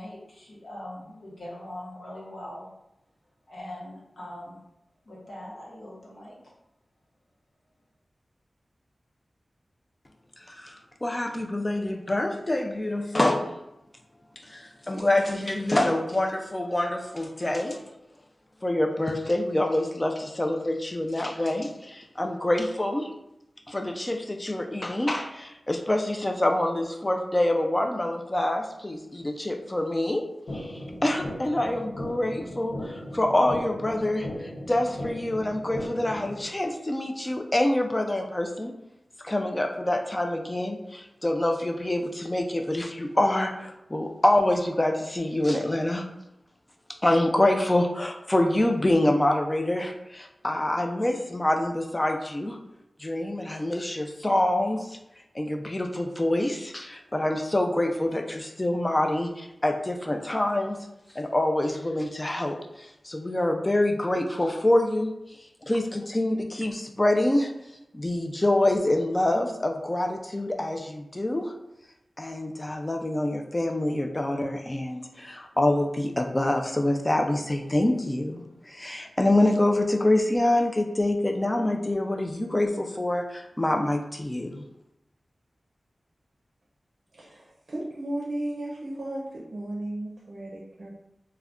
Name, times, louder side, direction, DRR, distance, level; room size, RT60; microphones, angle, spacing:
voice 1, 0.0-2.7 3.5-4.6 5.0-6.4, left 1 dB, 65° left, -5 dB, 0.9 m, -41 dB
voice 2, 10.4-13.5 14.4-17.8 18.6-23.1 23.7-30.2 30.5-38.7 39.2-46.1 47.0-52.6 53.0-55.0 55.3-60.8 61.1-65.1 65.6-67.5 67.9-71.5 72.2-84.6, left 1 dB, 25° left, 3 dB, 0.3 m, -26 dB
sound 1, 30.5-36.5, left 1 dB, 85° left, 0.6 m, -37 dB
voice 3, 87.1-90.9, right 1 dB, 70° right, -4 dB, 0.5 m, -34 dB
2.4 x 2.1 x 3.5 m, 0.85 s
wide cardioid pair, 95°, 0 cm